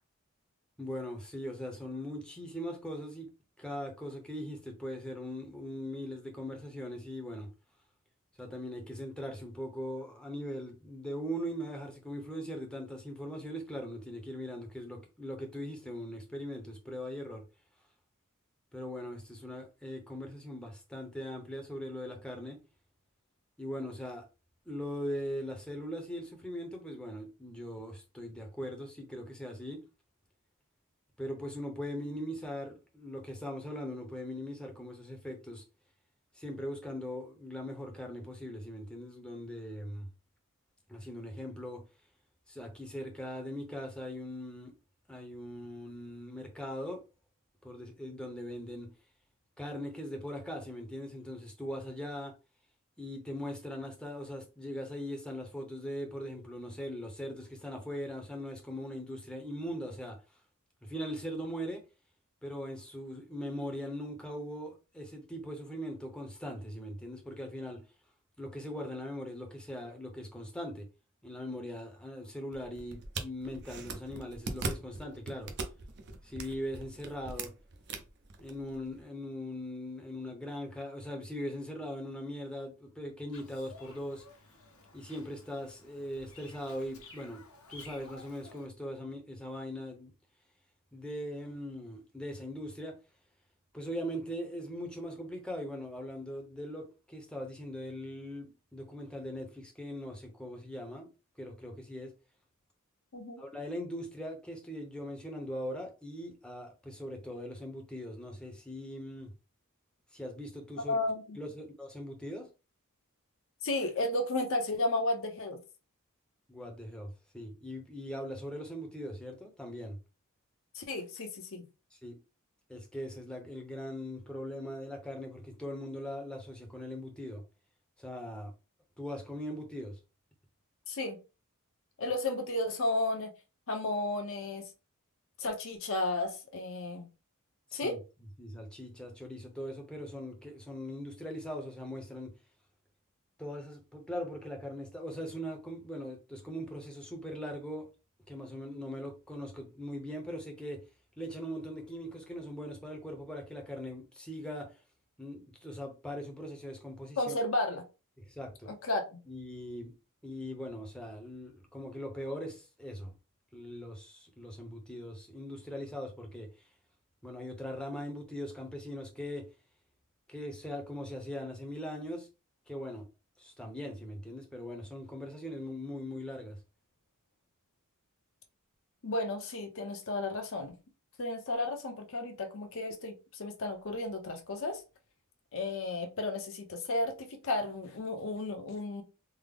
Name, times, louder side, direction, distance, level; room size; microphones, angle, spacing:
voice 1, 0.8-3.3 3.6-7.5 8.4-17.4 18.7-22.6 23.6-24.2 24.7-29.8 31.2-35.6 36.3-40.1 40.9-41.8 42.5-44.7 45.1-47.0 47.6-48.9 49.6-52.3 53.0-60.2 60.8-61.8 62.4-67.8 68.4-70.9 71.2-75.5 76.2-77.5 78.4-84.2 84.9-87.4 87.7-90.1 90.9-93.0 93.7-101.1 101.4-102.1 103.4-109.3 110.1-111.0 111.4-112.5 116.5-120.0 121.9-122.2 122.7-127.4 128.0-128.5 129.0-130.0 137.7-138.0 138.4-142.3 143.4-147.9 148.3-150.8 151.2-154.7 155.2-157.3 158.2-158.7 159.3-159.9 160.2-163.1 163.5-166.5 167.2-169.5 170.3-172.3 172.7-173.0 173.4-176.6, equal, 5° left, 0.7 m, -40 dB
sound 1, 72.5-79.0, right 3 dB, 50° right, 0.5 m, -41 dB
Bird vocalization bird call bird song, 83.3-88.7, left 3 dB, 80° left, 1.0 m, -54 dB
voice 2, 110.8-111.4 113.6-115.6 120.7-121.6 130.9-131.2 132.0-133.3 133.7-134.6 135.4-137.1 137.7-138.0 157.2-157.8 158.7-159.2 179.0-180.7 181.2-184.8 185.5-189.0, left 2 dB, 65° left, 0.7 m, -33 dB
3.6 x 2.0 x 3.4 m
head